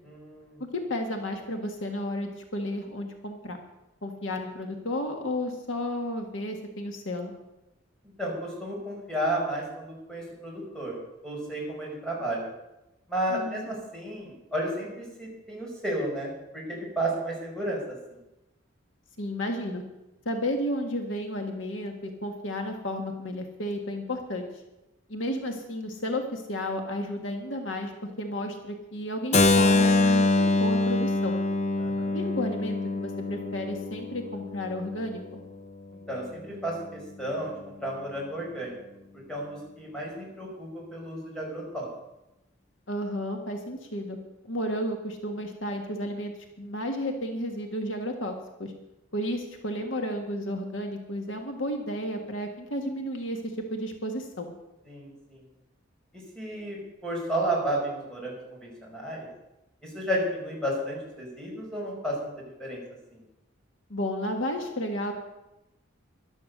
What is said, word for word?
O que pesa mais para você na hora de escolher onde comprar? Confiar no produtor ou só ver se tem o selo? Então, costumo confiar mais quando conheço o produtor ou sei como ele trabalha. Mas mesmo Uhum. assim, olho sempre se tem o selo, né? Porque me passa mais segurança, assim. Sim, imagino. Saber de onde vem o alimento e confiar na forma como ele é feito é importante. E mesmo assim, o selo oficial ajuda ainda mais porque mostra que alguém escolhe onde e com a produção. Aham. Tem algum alimento que você prefere sempre comprar orgânico? Então, eu sempre faço questão de comprar morango orgânico, porque é um dos que mais me preocupa pelo uso de agrotóxicos. Aham, faz sentido. O morango costuma estar entre os alimentos que mais retêm resíduos de agrotóxicos. Por isso, escolher morangos orgânicos é uma boa ideia para quem quer diminuir esse tipo de exposição. Sim, sim. E se for só lavar bem os morangos convencionais, isso já diminui bastante os resíduos ou não faz muita diferença assim? Bom, lavar e esfregar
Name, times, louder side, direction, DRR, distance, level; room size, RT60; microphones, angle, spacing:
voice 1, 0.0-0.6 8.0-11.0 11.2-12.5 13.1-17.8 18.1-18.2 31.8-32.1 36.1-38.8 39.3-41.9 54.9-55.5 56.1-59.3 59.8-62.3 62.6-62.8 63.1-63.2, right 1 dB, 5° left, -3 dB, 5.5 m, -32 dB
voice 2, 0.6-3.6 4.0-7.3 13.3-13.6 19.2-19.8 20.3-24.5 25.1-31.4 32.1-35.4 42.9-44.2 44.4-48.3 48.6-48.7 49.1-53.4 53.7-54.5 63.9-65.1, left 1 dB, 75° left, 4 dB, 1.8 m, -32 dB
Keyboard (musical), 29.3-35.2, left 3 dB, 35° left, 0.8 m, -24 dB
12.5 x 12.0 x 6.7 m, 0.94 s
head